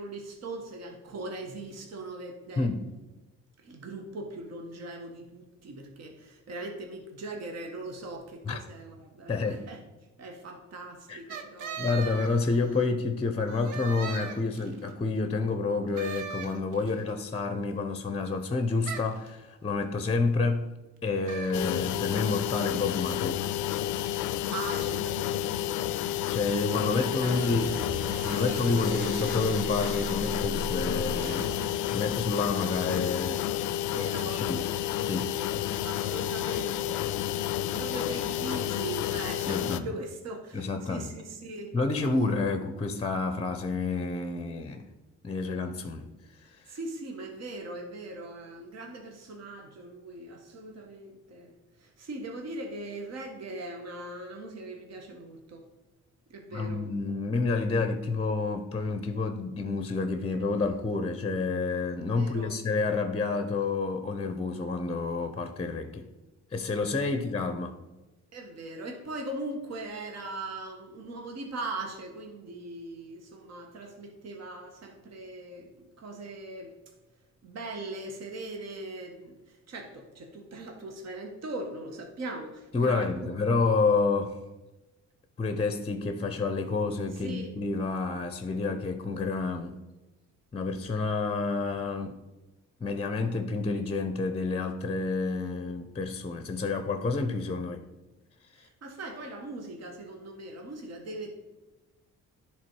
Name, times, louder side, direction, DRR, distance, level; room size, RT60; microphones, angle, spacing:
voice 1, 0.0-2.7 3.6-9.8 10.2-12.1 24.2-25.9 26.9-29.0 33.9-34.5 35.8-41.7 46.7-51.5 51.8-55.7 56.3-56.8 62.1-62.5 67.1-67.2 68.3-76.7 77.4-83.3 87.2-87.5 98.5-101.3, right 2 dB, 60° right, 3 dB, 1.3 m, -40 dB
voice 2, 2.6-2.9 8.5-8.6 9.3-9.6 11.1-11.2 11.8-20.7 21.0-23.4 26.3-27.8 28.2-31.5 31.9-33.5 34.3-34.7 35.0-35.3 39.5-39.9 40.5-41.1 41.7-44.9 45.2-46.1 46.4-46.8 56.5-66.1 66.5-67.7 82.7-84.4 85.4-89.8 90.5-92.2 92.8-97.8 98.6-98.7, left 3 dB, 20° left, 8 dB, 0.6 m, -29 dB
sound 1, 11.3-12.9 13.5-14.9 16.0-17.0 18.8-19.3 21.3-21.7, right 7 dB, 90° right, 0.8 m, -39 dB
sound 2, 21.5-39.8, left 12 dB, 85° left, 0.5 m, -30 dB
sound 3, 26.7-33.0, equal, 40° right, 2.1 m, -39 dB
10.5 x 3.6 x 4.6 m, 1.1 s
cardioid pair, 90°, 30 cm